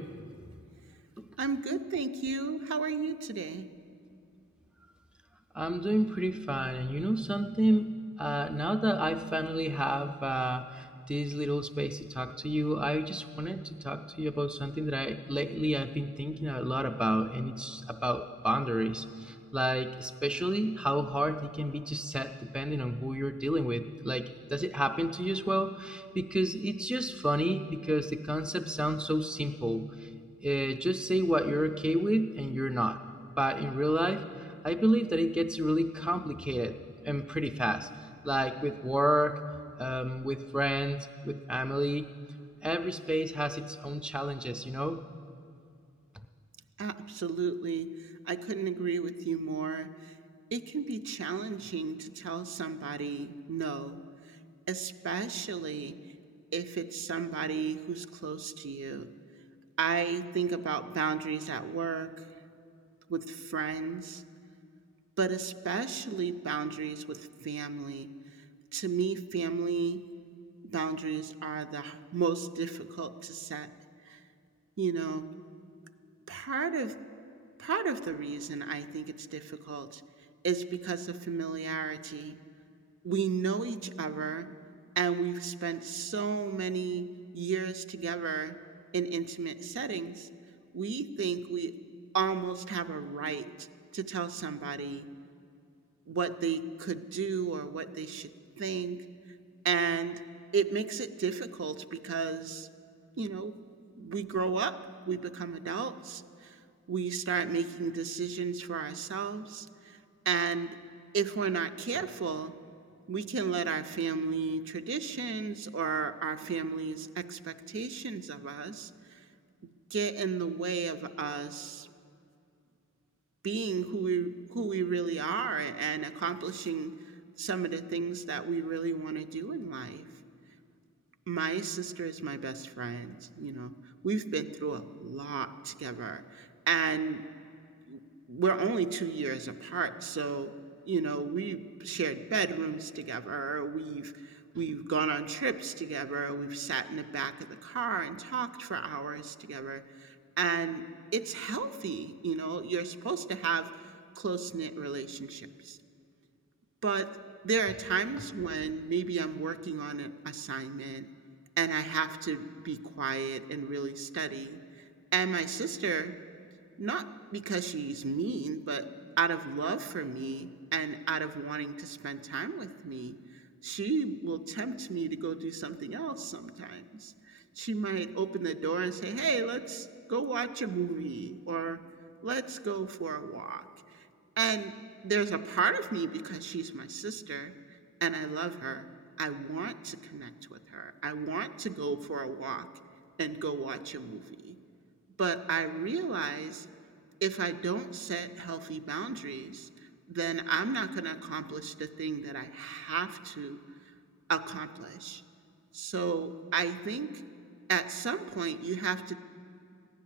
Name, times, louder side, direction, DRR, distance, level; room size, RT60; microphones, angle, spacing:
voice 1, 1.4-3.7 46.8-50.1 50.5-54.0 54.7-56.0 56.5-59.1 59.8-62.1 63.1-64.2 65.2-68.1 68.7-70.0 70.6-73.7 74.1-74.2 74.8-75.3 76.3-77.0 77.6-80.0 80.4-82.4 83.0-84.5 85.0-87.1 87.3-88.6 88.9-90.3 90.7-91.7 92.1-93.7 93.9-95.1 96.1-98.3 98.6-99.0 99.6-100.2 100.5-102.7 103.2-103.5 104.0-104.7 105.1-106.5 106.9-110.0 110.3-110.8 111.1-112.5 113.1-118.9 119.9-121.9 123.4-126.9 127.4-130.1 131.3-133.7 134.0-137.2 137.9-138.0 138.3-140.5 140.8-150.8 151.1-153.7 154.2-155.8 156.8-157.1 157.4-161.1 161.6-164.6 165.1-166.2 166.8-167.0 167.3-168.9 169.2-173.2 173.6-181.8 182.2-183.6 184.4-184.7 185.0-187.6 188.0-188.9 189.2-192.7 193.2-194.6 195.2-196.6 197.2-199.7 200.1-203.6 204.3-205.2 205.7-207.1 207.7-209.2, right 5 dB, 60° right, 10 dB, 0.5 m, -33 dB
voice 2, 5.5-7.9 8.2-30.1 30.4-33.0 33.4-36.8 37.0-37.9 38.2-39.4 39.8-42.1 42.6-45.0, equal, 5° right, 8 dB, 0.3 m, -30 dB
15.0 x 10.0 x 7.4 m, 2.4 s
head